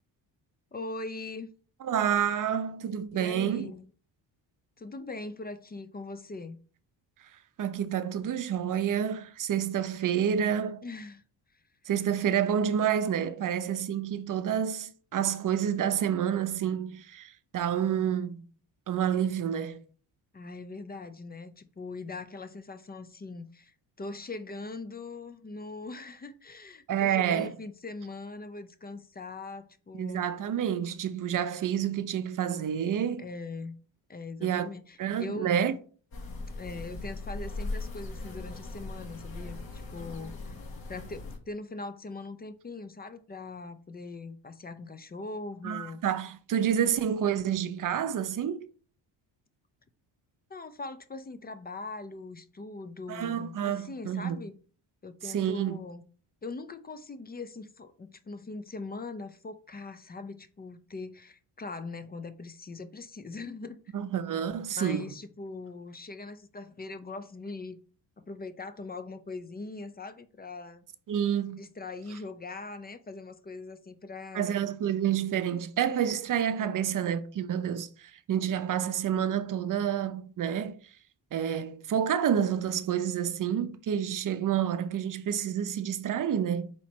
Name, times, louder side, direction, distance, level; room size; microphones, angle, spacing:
voice 1, 0.7-1.5 3.1-3.8 4.8-6.6 10.8-11.2 20.3-30.2 33.2-33.8 34.1-35.5 36.6-40.5 40.9-46.0 50.5-54.6 55.0-56.0 56.4-63.8 64.8-67.8 68.2-70.8 71.6-74.6 76.6-76.9, left 3 dB, 20° left, 0.4 m, -41 dB
voice 2, 1.8-3.7 7.6-10.8 11.9-18.4 18.9-19.8 26.9-27.6 29.9-33.3 34.4-34.7 35.0-35.8 45.6-48.7 53.1-54.4 55.2-55.8 63.9-65.1 71.1-71.6 74.3-80.8 81.3-86.7, right 9 dB, 40° right, 0.6 m, -29 dB
sound 1, 36.1-41.4, left 2 dB, 50° left, 1.4 m, -39 dB
4.1 x 3.1 x 4.2 m
supercardioid pair, 70°, 47 cm